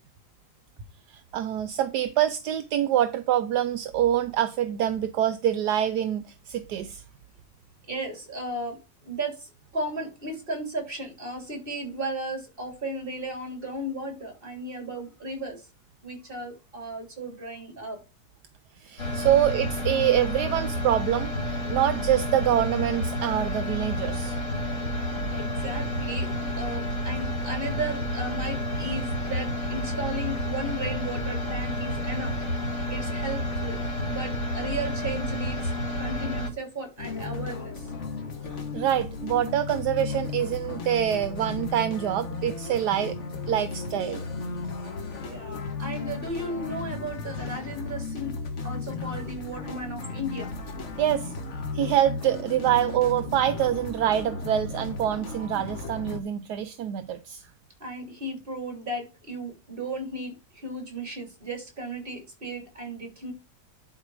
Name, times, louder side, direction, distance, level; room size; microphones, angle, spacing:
voice 1, 1.1-7.0 18.8-24.4 38.7-43.2 43.5-44.2 51.0-51.3 51.7-57.5, right 11 dB, 75° right, 1.2 m, -25 dB
voice 2, 7.9-8.8 9.0-15.7 16.0-18.0 25.3-32.3 32.9-33.8 34.1-35.7 36.0-37.9 45.2-48.3 48.6-50.5 57.8-63.3, right 1 dB, 30° right, 3.3 m, -35 dB
sound 1, 19.0-36.5, equal, 85° left, 3.8 m, -30 dB
sound 2, 37.0-56.2, left 4 dB, 45° left, 1.4 m, -35 dB
11.5 x 4.6 x 4.7 m
omnidirectional pair, 1.9 m